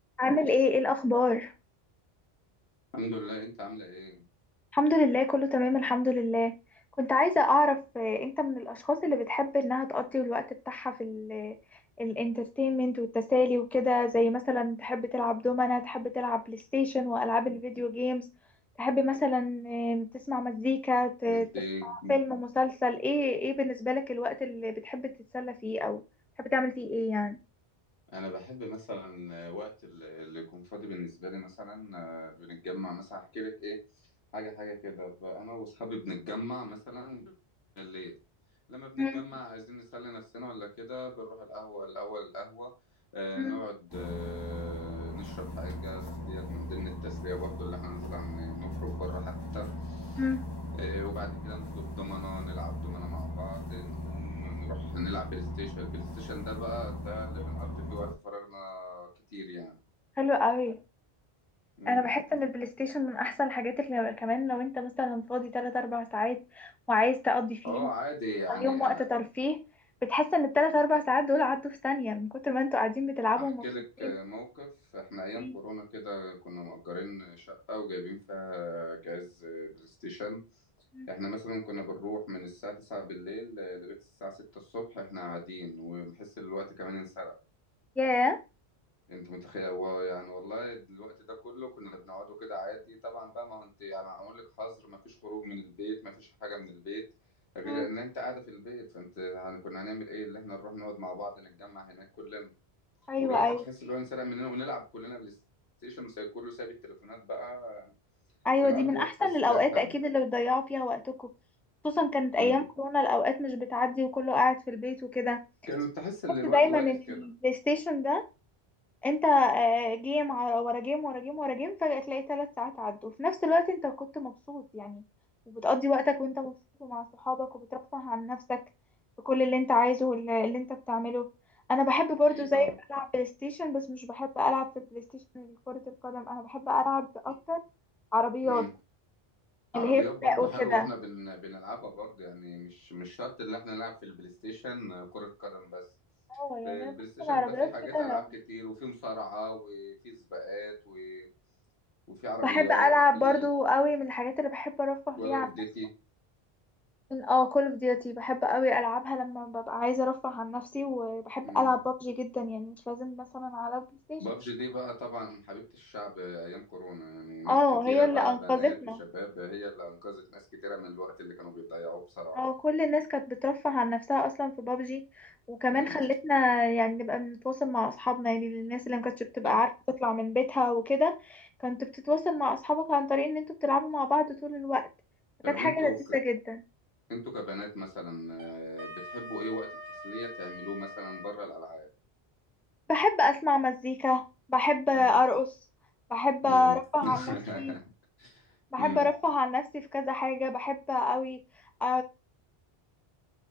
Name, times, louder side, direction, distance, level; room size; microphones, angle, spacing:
voice 1, 0.2-1.5 4.7-6.5 7.0-11.5 12.0-18.3 18.8-21.5 21.8-26.0 26.5-27.4 39.0-39.2 43.4-43.6 50.2-50.4 60.2-60.8 61.9-67.9 68.5-69.6 70.0-73.6 74.0-74.1 75.4-75.5 80.9-81.1 88.0-88.4 97.7-97.9 103.1-103.6 108.4-111.2 111.8-115.4 116.4-118.2 119.0-125.0 125.5-126.5 126.8-127.7 127.9-128.6 129.2-131.3 131.7-135.1 135.3-137.6 138.1-138.6 139.7-140.9 146.3-146.9 147.2-148.2 152.4-155.5 157.1-163.8 164.1-164.2 167.5-169.0 172.4-179.7 180.0-184.9 185.5-186.6 192.9-195.5 196.1-197.7 198.7-201.4 201.8-202.0, left 3 dB, ahead, 0.5 m, -28 dB
voice 2, 2.9-4.2 17.5-17.6 21.3-22.2 28.1-33.8 34.3-37.3 37.8-38.1 38.7-42.7 43.1-50.2 50.8-59.8 61.8-62.1 67.6-69.0 73.4-80.4 81.1-84.0 84.2-87.3 89.1-91.1 91.4-97.0 97.6-102.5 103.2-105.3 105.8-107.9 108.6-109.1 109.5-109.9 112.3-112.6 115.7-117.3 132.3-132.7 138.4-138.7 139.7-145.9 146.6-148.2 148.5-151.3 152.1-152.9 153.1-153.5 155.2-155.9 161.4-161.8 164.2-167.6 167.9-168.7 169.1-172.4 175.7-176.0 179.4-179.6 185.4-186.0 187.1-189.7 190.0-191.9 194.9-195.2 196.4-196.7 197.0-197.8 198.2-198.4 198.8-199.1, left 1 dB, 75° left, 1.9 m, -39 dB
sound 1, 43.9-58.1, left 1 dB, 25° left, 1.2 m, -38 dB
Wind instrument woodwind instrument, 188.3-191.4, left 1 dB, 45° right, 1.5 m, -44 dB
7.2 x 4.9 x 2.6 m
omnidirectional pair, 1.1 m